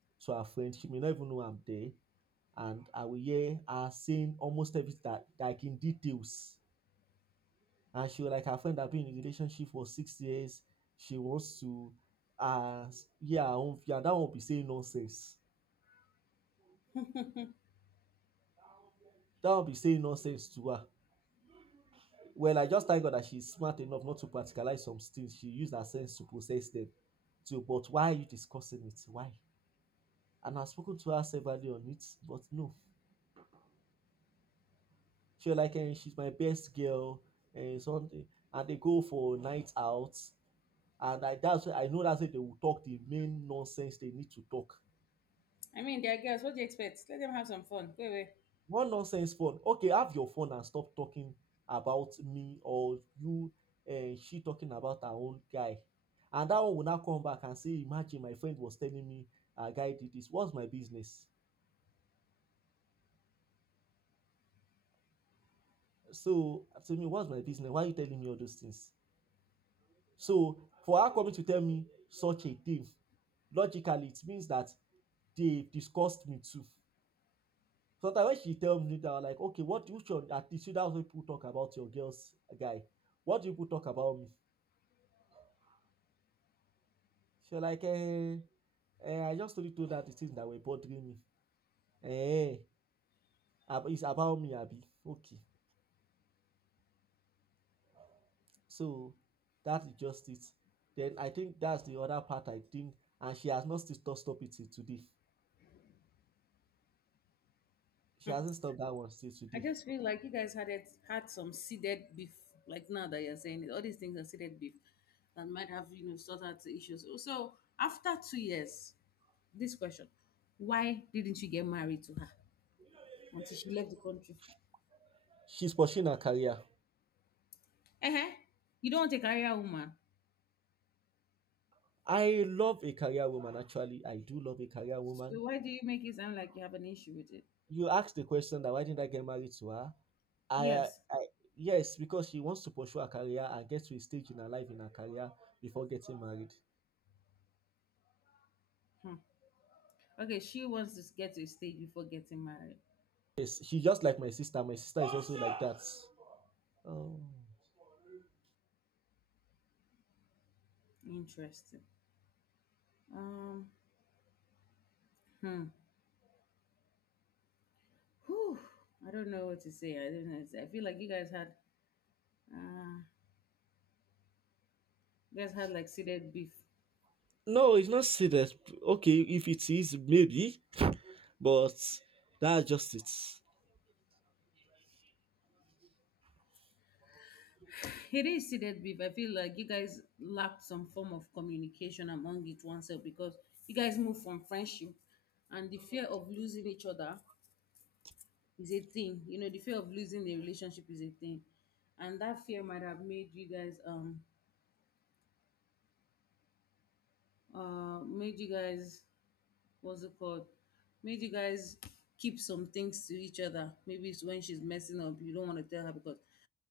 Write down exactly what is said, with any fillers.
to her friend. She may not even know I'm there, and I will hear her saying almost everything that like in details. And she was like her friend that been in a relationship for six years. She wants to uh yeah, her own view, and that won't be saying nonsense. That won't be saying nonsense to her. Well, I just thank God that she's smart enough not to practicalize some things. She used her sense to process them. So, but why are you discussing it? Why? And I've spoken to her severally on it, but no. She was like, eh, she's my best girl, and something. And they go for night out, and I that's why I know that's why they will talk the main nonsense they need to talk. I mean, they're girls. What do you expect? Let them have some fun. Go away. One nonsense fun. Okay, have your fun and stop talking about me or you and she talking about her own guy. And that one will now come back and say, imagine my friend was telling me a guy did this. What's my business? So to me, what's my business? Why are you telling me all those things? So for her coming to tell me such a thing, logically it means that they discussed me too. Sometimes when she tell me that, I'm like, okay, what do you should at least that's what people talk about your girl's guy. What do people talk about me? She was like, eh, eh, I just only told her the things that were bothering me. Eh, ab- it's about me, Abby. Okay. So that is just it. Then I think that's the other part I think, and she has not still stop stop it till today. She hasn't stopped that one still I today. just feel like you guys had it had some seeded beef. Like now that you're saying it, all these things are seeded beef that might have you know sorted out the issues. So after two years, this question: why didn't you get married to her until she left the country? She's pursuing her career. Uh-huh. You don't want a career woman. I love a career woman. Actually, I do love a career woman. So why do you make it sound like you have an issue with it? You asked the question that why didn't I get married to her? I, uh, Yes. I yes, because she wants to pursue her career and get to a stage in her life in her career before getting married. Hmm. Okay, she wants to get to a stage before getting married. Yes, she's just like my sister. My sister is also like that. Oh, Interesting. Um. Hmm. Whew. I don't know what to say. I don't know. what to say. I feel like you guys had uh you guys had like seeded beef. no, it's not say that. Okay, if it is, maybe, but that's just it. It is seeded beef. I feel like you guys lacked some form of communication among it oneself because you guys moved from friendship and the fear of losing each other is a thing. You know, the fear of losing the relationship is a thing. And that fear might have made you guys um uh made you guys what's it called? Made you guys keep some things to each other. Maybe it's when she's messing up, you don't want to tell her because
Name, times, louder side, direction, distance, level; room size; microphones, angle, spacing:
voice 1, 0.2-1.9 2.6-6.5 7.9-10.6 11.0-11.9 12.4-15.3 18.6-18.8 19.4-20.9 21.5-21.6 21.9-26.9 27.5-29.3 30.4-32.7 35.4-37.2 37.5-38.2 38.5-40.3 41.0-44.8 48.7-51.3 51.7-53.5 53.9-55.8 56.3-59.2 59.6-61.2 66.1-68.9 70.2-72.9 73.5-74.7 75.4-76.6 78.0-82.8 83.3-84.3 85.4-85.5 87.5-88.5 89.0-91.1 92.0-92.6 93.7-95.4 98.0-98.1 98.7-99.1 99.6-100.4 101.0-102.9 103.2-105.1 108.2-109.6 122.9-123.7 125.5-126.7 132.1-135.4 137.7-139.9 140.5-141.3 141.6-146.5 153.4-156.4 156.8-157.5 158.1-158.2 177.5-182.0 182.4-183.4, right 5 dB, 35° right, 0.4 m, -35 dB
voice 2, 16.9-17.5 45.7-48.3 105.6-105.8 108.3-108.4 109.5-112.3 112.7-114.8 115.4-118.9 119.5-120.1 120.6-122.3 123.3-124.4 128.0-128.4 128.8-129.9 135.3-137.4 140.6-140.9 149.0-149.2 149.7-149.8 150.2-152.8 161.0-161.8 163.1-163.7 165.4-165.7 168.2-171.5 172.5-173.0 175.3-176.5 187.1-193.4 193.7-195.0 195.5-197.2 198.6-201.4 202.0-204.2 207.5-209.0 209.8-210.5 211.0-216.2, left 9 dB, 70° left, 0.5 m, -40 dB
4.2 x 2.6 x 3.7 m
cardioid pair, 105°, 16 cm